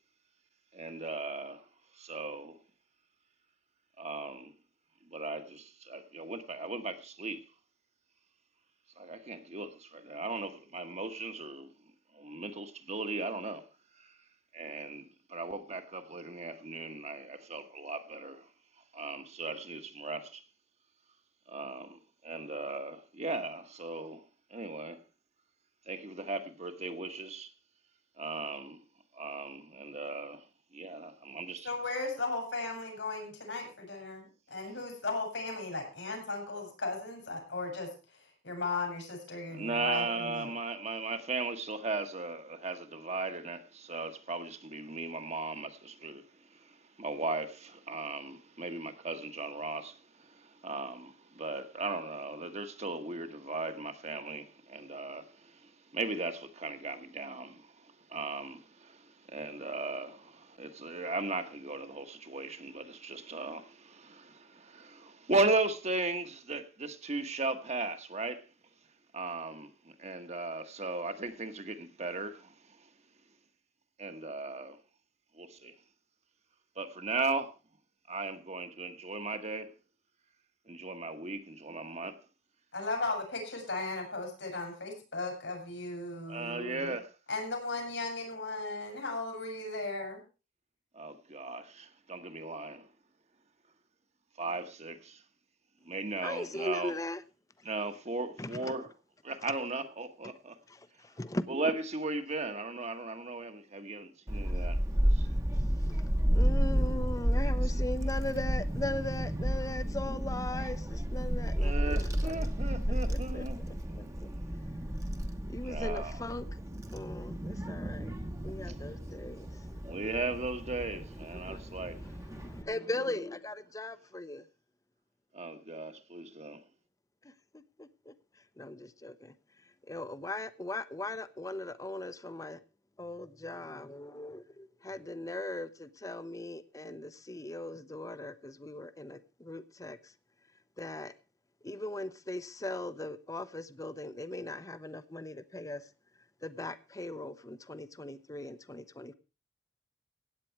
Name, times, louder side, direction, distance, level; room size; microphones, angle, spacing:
voice 1, 0.7-1.6 2.0-2.6 4.0-4.5 5.1-7.4 9.0-11.7 12.1-13.7 14.0-14.1 14.5-18.5 18.9-20.4 21.5-24.2 24.5-25.0 25.9-27.5 28.2-28.8 29.1-30.4 30.7-31.7 39.6-46.3 46.5-68.4 69.1-69.7 70.0-72.9 74.0-74.8 75.3-75.7 76.8-77.5 78.1-79.7 80.7-82.2 86.3-87.0 90.9-92.9 94.4-95.2 95.8-96.9 97.6-98.9 99.2-100.5 101.5-105.3 111.6-113.6 113.9-114.0 115.6-116.2 118.6-118.7 119.8-122.0 125.3-126.6, right 3 dB, 40° right, 1.3 m, -37 dB
voice 2, 31.6-40.6 82.7-87.0 87.3-90.2, left 3 dB, 90° left, 6.5 m, -36 dB
voice 3, 96.2-97.2 98.4-98.7 100.7-101.5 104.5-104.7 105.6-112.5 112.9-114.0 115.5-118.1 118.4-119.8 121.2-124.5 127.2-132.6 133.0-140.1 140.8-141.1 141.6-145.9 146.4-149.1, left 2 dB, 20° left, 0.7 m, -40 dB
Child speech kid speaking / Wind, 104.3-122.6, equal, 15° right, 1.1 m, -32 dB
16.0 x 9.2 x 4.7 m
head